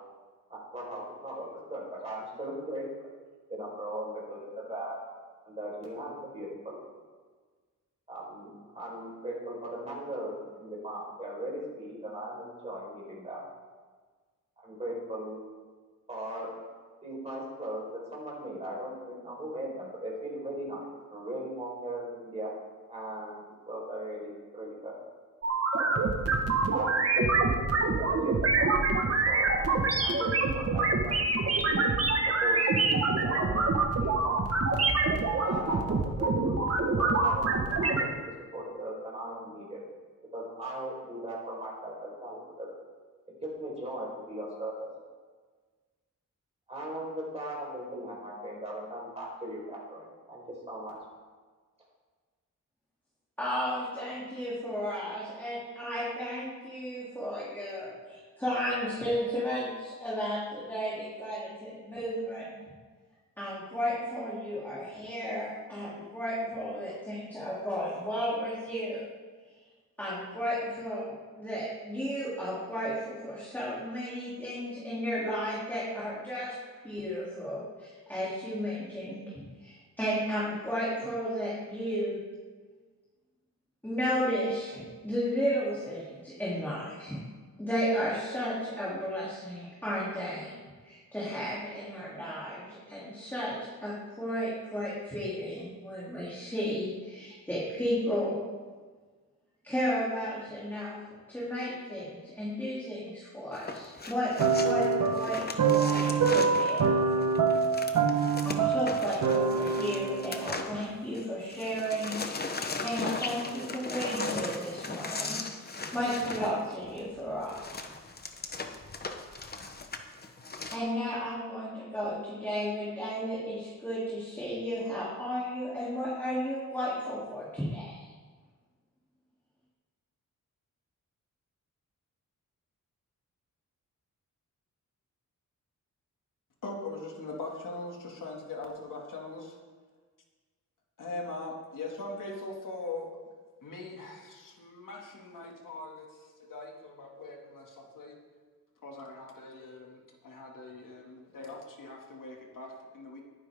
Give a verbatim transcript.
That's what happens a lot of time. But I'm still grateful, you know, for all the good and the bad and the ugly and the beautiful. Um, I'm grateful for the mangoes in the farm. They are very sweet and I'm enjoying eating them. I'm grateful for these nice clothes that someone made. I don't even know who made them, but they feel very nice. Really warm here in India, and these clothes are really, really good. I'm grateful for technology and the connectivity provided. I'm grateful for everybody who supports me uh, being on this platform. I'm also grateful for others to support others when I am needed, because I do that for myself as well, because it gives me joy to be of service. And with that, I'm going to land my plane, Darwin. And back to you, Catherine. Thank you so much. Oh, thank you, Faraz, and I thank you for your kind sentiments about the daily gratitude movement. I'm grateful you are here. I'm grateful that things are going well with you. I'm grateful that you are grateful for so many things in your life that are just beautiful, as you mentioned. And I'm grateful that you notice the little things in life. They are such a blessing, aren't they, to have in our lives, and such a great, great feeling when we see that people care about us enough to make things and do things for us. What, what a great way to feel. I'm so grateful for you, and I thank you for sharing, and I thank you for being here this morning. Much love to you, Faraz. And now I'm going to go to David. David, it's good to see you. How are you, and what are you grateful for today? Oh, I was just in the back channels, just trying to get out of the back channels. Hey, man. Yeah, so I'm grateful for me smashing my targets today because I'm at work on a Saturday. Because I had a um, I had a um, day off, so you have to work it back in the week.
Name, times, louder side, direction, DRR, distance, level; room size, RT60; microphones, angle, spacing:
voice 1, 0.5-2.9 3.5-5.0 5.4-6.8 8.1-13.4 14.6-15.4 16.1-16.5 17.0-20.8 21.1-22.5 22.9-25.0 25.8-26.0 26.7-27.5 27.8-31.7 32.3-34.4 35.4-36.7 37.0-37.5 37.8-38.2 38.5-39.8 40.3-42.7 43.3-44.9 46.7-51.0, right 1 dB, 20° right, -4 dB, 4.6 m, -38 dB
sound 1, 25.4-38.0, right 3 dB, 45° right, 1.6 m, -26 dB
voice 2, 53.4-62.5 63.4-69.1 70.0-76.6 76.8-79.2 79.6-82.2 83.8-87.2 87.6-90.6 90.8-98.4 99.6-101.0 101.3-107.2 108.1-117.8 120.7-128.1, equal, 5° left, -9 dB, 3.1 m, -34 dB
Wood panel board debris heap scramble dump close, 103.5-111.2 111.5-120.8, left 3 dB, 30° left, 1.0 m, -38 dB
sound 2, 104.4-110.8, right 5 dB, 80° right, 1.3 m, -26 dB
voice 3, 136.6-139.5 141.0-143.1 143.6-148.2 148.8-153.2, left 3 dB, 75° left, -1 dB, 2.5 m, -41 dB
20.5 x 10.0 x 3.7 m, 1.4 s
wide cardioid pair, 160°, 32 cm